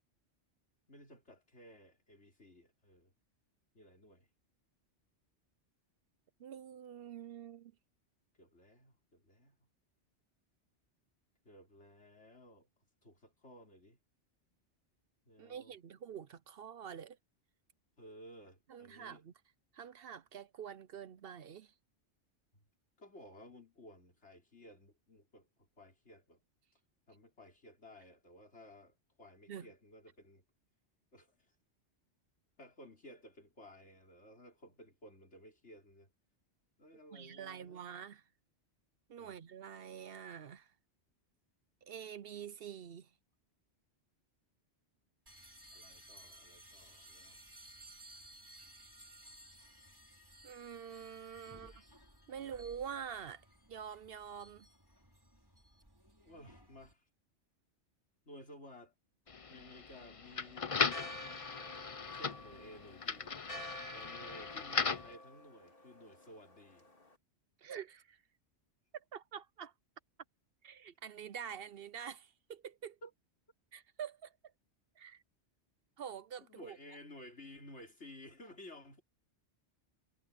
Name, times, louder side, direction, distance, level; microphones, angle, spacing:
voice 1, 0.9-3.1 3.7-4.3 8.4-9.7 11.4-12.7 13.0-14.0 15.3-15.8 18.0-19.2 22.5-22.6 23.0-26.4 27.1-30.4 31.1-31.5 32.6-36.1 36.8-37.8 39.2-39.4 45.7-47.4 51.5-51.9 52.3-52.5 56.2-57.0 58.3-58.9 59.5-61.3 62.1-63.4 63.9-66.9 73.0-73.1 76.4-79.0, left 1 dB, 75° left, 5.3 m, -56 dB
voice 2, 6.4-7.7 15.4-17.2 18.7-19.3 19.7-21.7 29.5-29.7 37.1-38.2 39.1-40.7 41.8-43.1 50.4-51.7 52.3-54.7 67.6-68.2 68.9-69.7 70.6-73.0 73.7-74.3 75.0-75.2 76.0-76.8, right 8 dB, 60° right, 0.8 m, -46 dB
sound 1, 45.3-56.9, right 1 dB, 20° right, 5.3 m, -58 dB
sound 2, 59.3-65.2, left 5 dB, 35° left, 0.8 m, -38 dB
Church bell, 60.9-67.2, left 1 dB, 50° left, 2.6 m, -50 dB
omnidirectional pair, 1.2 m